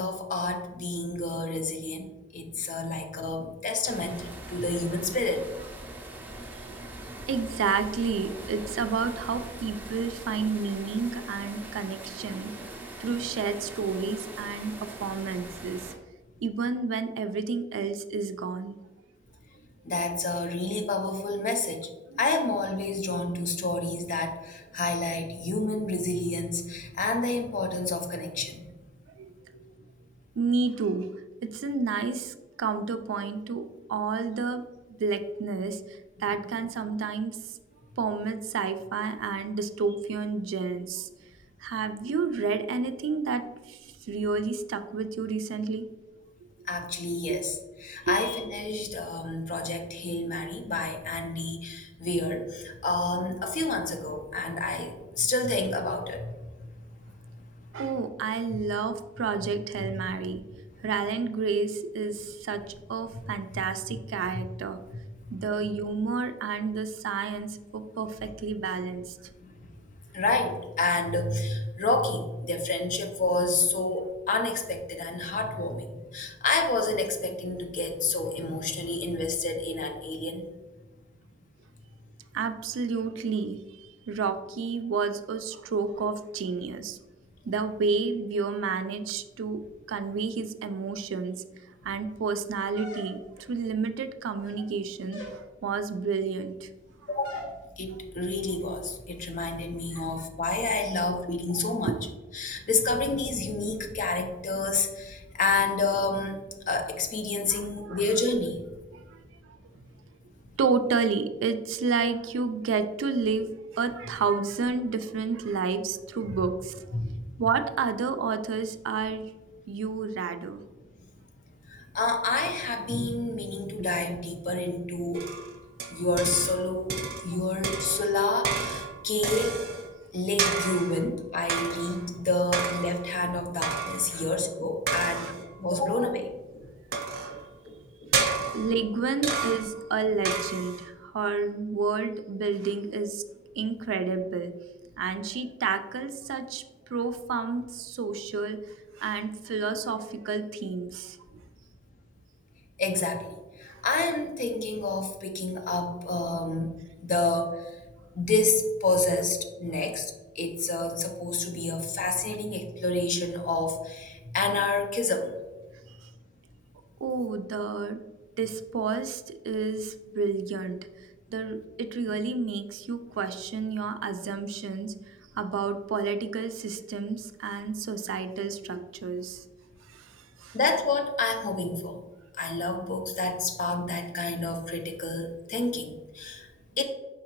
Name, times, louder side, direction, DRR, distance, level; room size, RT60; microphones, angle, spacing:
voice 1, 0.0-2.1 2.3-5.7 19.8-21.9 22.2-28.7 29.5-29.6 46.6-47.5 47.8-56.7 59.8-59.9 69.4-69.5 70.1-80.5 97.1-97.4 97.8-101.9 102.3-106.4 106.7-108.6 116.9-117.4 121.7-125.3 125.9-127.0 127.2-129.6 130.1-137.0 137.3-137.4 137.7-137.8 138.0-138.1 138.4-138.5 152.8-157.8 158.1-165.3 180.5-182.0 182.4-186.5 186.8-186.9, left 3 dB, 45° left, 6 dB, 0.5 m, -29 dB
voice 2, 3.1-3.5 6.7-6.9 7.3-14.7 15.0-15.8 16.4-18.7 22.1-22.2 29.2-29.3 30.4-31.1 31.4-37.4 38.0-41.1 41.6-45.8 47.3-47.4 48.1-48.2 57.7-60.4 60.8-62.6 62.9-64.8 65.3-69.2 82.3-87.0 87.5-89.6 89.9-91.4 91.8-93.2 93.5-96.7 99.9-100.1 101.8-102.0 107.5-108.0 108.9-109.2 109.8-109.9 110.6-113.5 113.7-117.0 117.4-119.3 119.7-120.6 134.1-134.3 135.2-135.3 138.5-143.2 143.6-144.5 145.0-146.6 146.9-148.6 149.0-151.4 153.7-153.8 159.7-159.8 165.9-166.1 167.0-168.0 168.4-179.4 179.9-180.6, right 5 dB, 85° right, 10 dB, 0.3 m, -30 dB
sound 1, 3.8-16.0, right 1 dB, 10° right, 0.5 m, -42 dB
sound 2, 92.7-93.5 94.3-94.7 95.1-95.4 97.2-97.6, equal, 90° left, 1.4 m, -42 dB
sound 3, 125.1-126.6 126.9-127.4 127.6-129.9 130.4-131.0 131.5-132.1 132.5-133.1 133.6-134.2 134.9-135.5 136.9-137.4 138.1-138.8 139.2-139.8 140.2-140.9, right 5 dB, 55° right, 0.7 m, -31 dB
5.0 x 3.7 x 2.9 m, 1.1 s
head